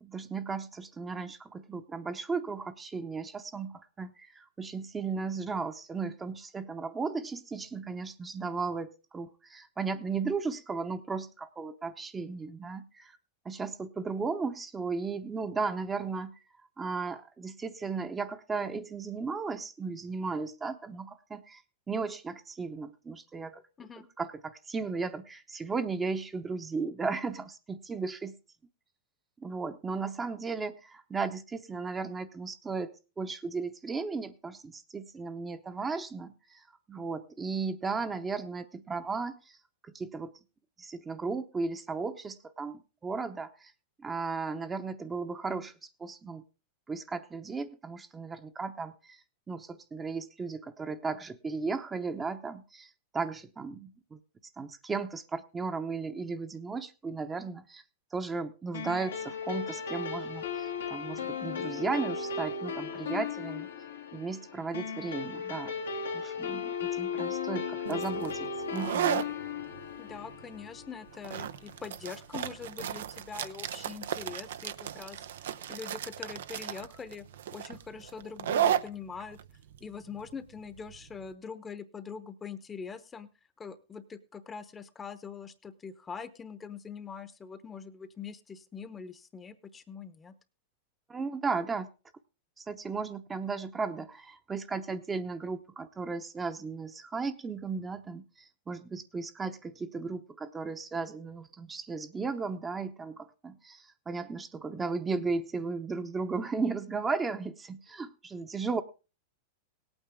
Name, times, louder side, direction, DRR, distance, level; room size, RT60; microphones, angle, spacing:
voice 1, 0.0-13.2 13.4-16.3 16.8-21.6 21.9-23.6 24.2-28.4 29.4-39.6 39.8-40.3 40.8-43.7 44.0-46.4 46.9-49.2 49.5-54.2 54.6-57.8 58.1-63.7 64.1-65.7 66.1-69.3 91.1-91.9 92.6-108.8, right 4 dB, 20° right, 7 dB, 0.8 m, -35 dB
sound 1, 58.7-71.5, left 5 dB, 90° left, 1.8 m, -36 dB
sound 2, 67.9-81.3, right 10 dB, 75° right, 0.6 m, -35 dB
voice 2, 70.0-77.3 77.5-79.4 79.8-83.3 83.6-90.3, left 6 dB, 20° left, 13 dB, 0.9 m, -43 dB
17.5 x 8.9 x 3.6 m, 0.31 s
hypercardioid pair, 105°, 0 cm